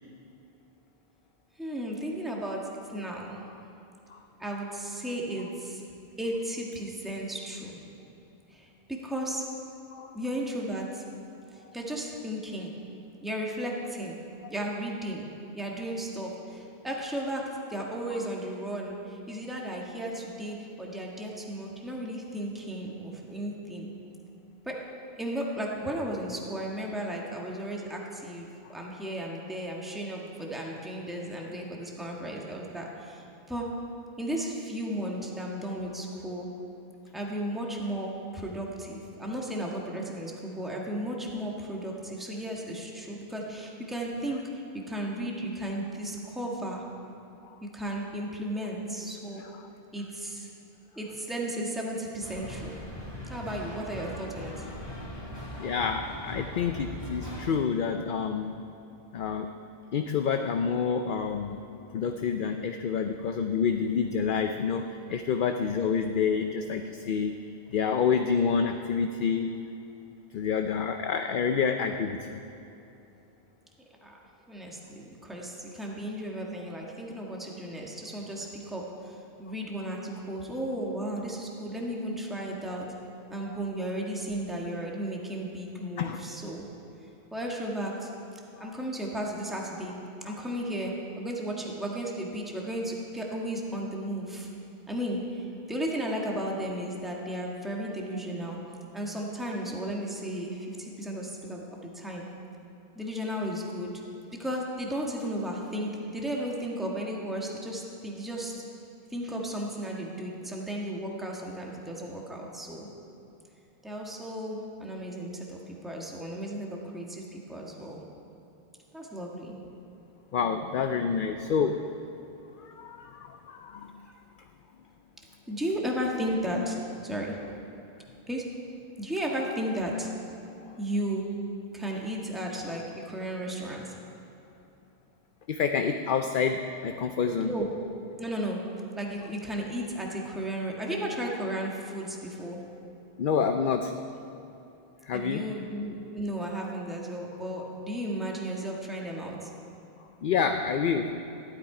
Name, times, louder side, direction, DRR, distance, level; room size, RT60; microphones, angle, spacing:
voice 1, 1.6-3.4 4.4-5.8 6.2-7.8 8.5-9.4 10.1-11.0 11.5-12.7 13.2-14.2 14.5-15.2 15.5-23.9 24.6-24.8 25.1-33.7 34.2-36.5 37.1-46.8 47.6-49.4 49.9-50.5 51.0-52.8 53.3-54.6 74.0-74.2 74.5-82.9 83.3-86.6 87.3-88.1 88.6-89.9 90.2-94.5 94.9-98.6 98.9-102.3 102.9-103.9 104.4-108.5 109.1-112.9 113.8-118.0 118.9-119.6 125.5-127.4 128.3-128.4 129.0-130.1 130.8-131.3 131.7-133.9 137.4-137.7 138.2-138.6 138.9-142.6 145.1-149.5, right 1 dB, ahead, -2 dB, 1.5 m, -34 dB
sound 1, 52.2-57.5, equal, 25° left, 1.9 m, -40 dB
voice 2, 55.6-58.6 59.1-59.6 59.9-61.6 61.9-69.6 70.3-72.4 86.0-86.2 88.6-88.7 120.3-122.0 122.6-124.1 130.6-130.7 135.5-137.5 143.2-144.0 145.0-145.5 150.2-151.3, left 6 dB, 60° left, 6 dB, 0.7 m, -28 dB
15.5 x 12.0 x 4.9 m, 2.9 s
omnidirectional pair, 1.1 m